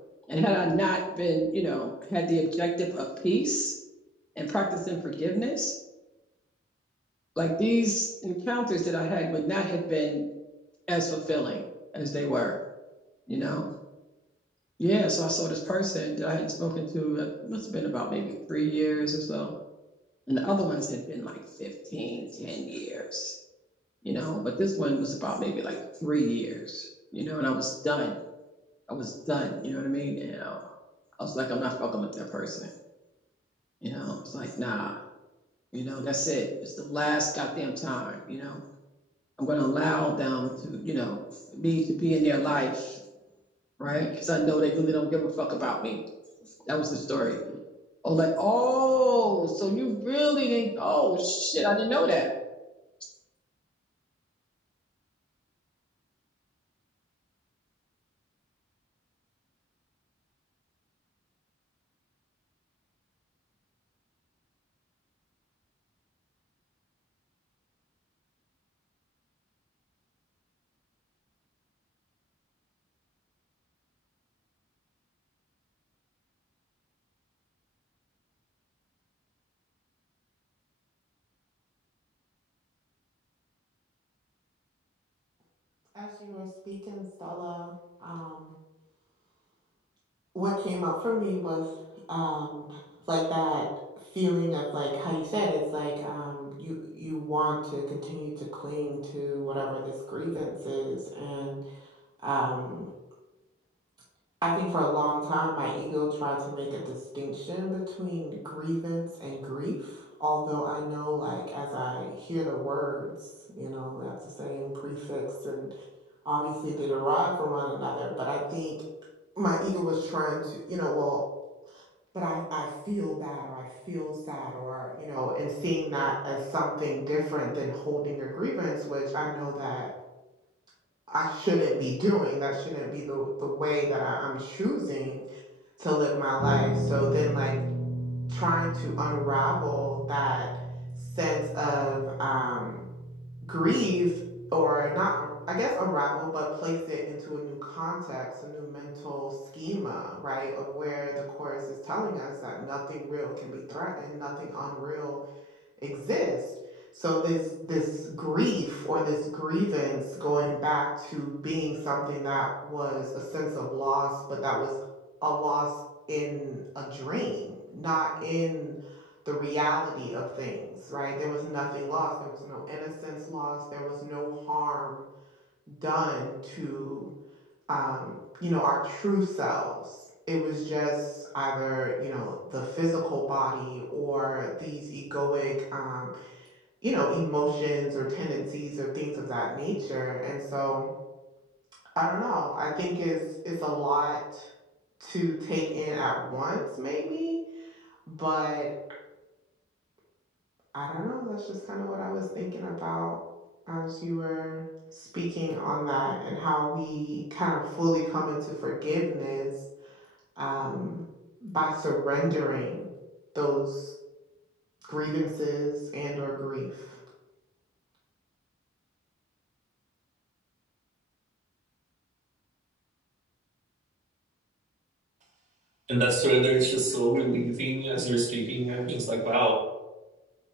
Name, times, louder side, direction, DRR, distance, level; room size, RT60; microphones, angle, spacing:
voice 1, 0.3-3.7 4.4-5.7 7.4-10.3 10.9-11.6 11.9-12.6 13.3-13.7 14.8-19.5 20.3-23.3 24.0-28.2 28.9-30.6 31.2-32.7 33.8-35.0 35.7-38.6 39.4-43.0 43.8-46.0 46.4-47.6 48.0-52.3, right 1 dB, 5° left, -2 dB, 0.6 m, -28 dB
voice 2, 85.9-87.7 88.0-88.5 90.3-91.7 92.1-92.8 93.1-93.7 94.0-101.9 102.2-102.9 104.4-113.3 113.6-115.8 116.2-118.7 119.4-121.2 121.7-121.8 122.1-129.9 131.1-135.4 135.8-137.5 138.3-140.5 141.1-142.9 143.5-144.2 144.5-155.2 155.8-164.7 165.2-165.8 166.1-175.0 175.7-177.1 177.7-180.0 180.3-186.5 186.8-190.9 192.0-194.5 195.0-198.7 200.7-203.2 203.7-204.6 204.9-209.5 209.8-210.0 210.4-211.0 211.4-212.9 213.3-213.9 214.9-217.0, equal, 20° right, -5 dB, 1.0 m, -30 dB
Guitar, 136.4-145.7, right 1 dB, 35° left, 0.9 m, -34 dB
voice 3, 225.9-229.5, right 2 dB, 40° right, -3 dB, 1.7 m, -25 dB
8.3 x 3.1 x 4.3 m, 1.0 s
head